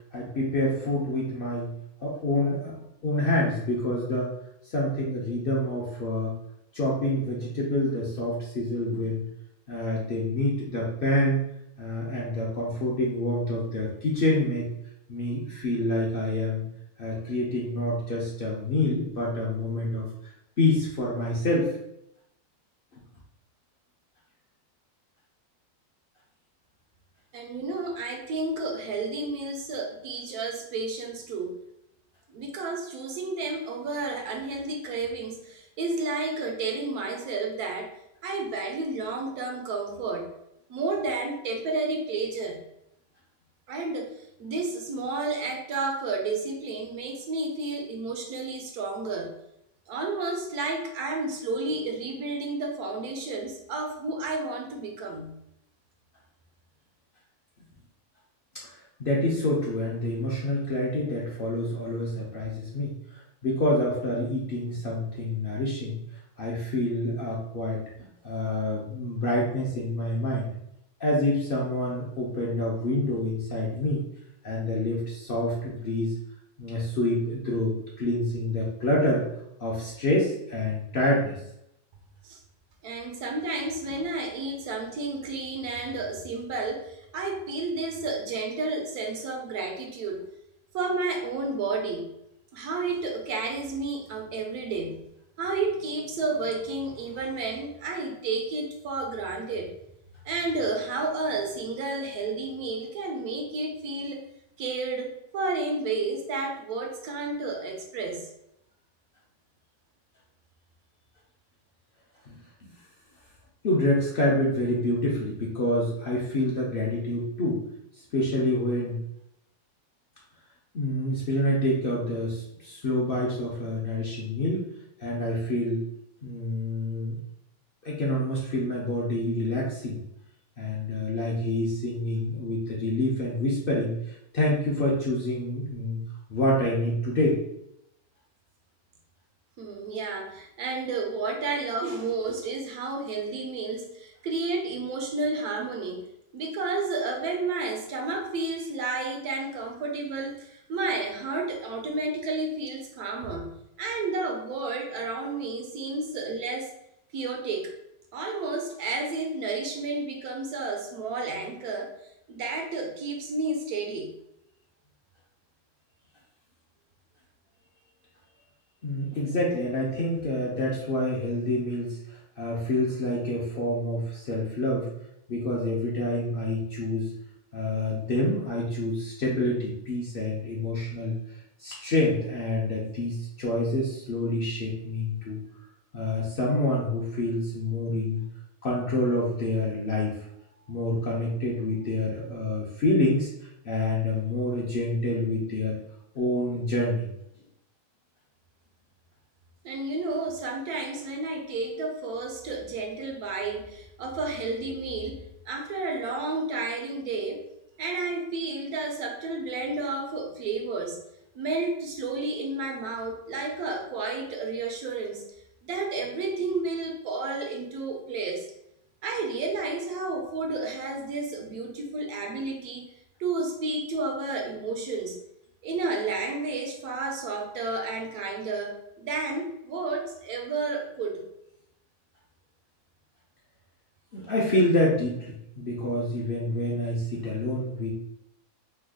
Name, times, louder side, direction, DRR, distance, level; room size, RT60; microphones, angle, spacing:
voice 1, 0.1-1.7 2.0-2.8 3.0-4.3 4.6-6.3 6.7-9.2 9.7-11.4 11.8-14.7 15.1-16.7 17.0-20.3 20.6-21.8 58.6-66.0 66.4-67.8 68.2-70.5 71.0-74.0 74.4-76.1 76.6-79.3 79.6-81.4 112.3-112.4 112.6-112.7 113.6-117.6 117.9-119.0 120.7-124.7 125.0-125.8 126.2-127.2 127.8-130.0 130.6-136.0 136.3-137.4 168.8-174.9 175.3-177.1 177.5-181.2 181.6-185.4 185.9-188.2 188.6-190.2 190.7-193.3 193.6-195.8 196.1-197.1 234.1-237.9, left 1 dB, 60° left, -4 dB, 0.6 m, -27 dB
voice 2, 27.3-31.6 32.3-38.0 38.2-40.3 40.7-42.6 43.7-49.3 49.9-55.3 82.2-82.4 82.8-90.2 90.7-92.1 92.5-95.0 95.4-99.7 100.2-104.3 104.6-108.3 139.6-146.1 146.3-153.5 153.8-156.7 157.1-157.7 158.1-161.9 162.3-164.1 199.6-207.4 207.8-211.0 211.3-215.2 215.6-218.5 219.0-222.9 223.2-225.2 225.6-231.2, right 3 dB, 85° right, 2 dB, 1.2 m, -31 dB
3.3 x 2.2 x 3.5 m, 0.78 s
omnidirectional pair, 1.5 m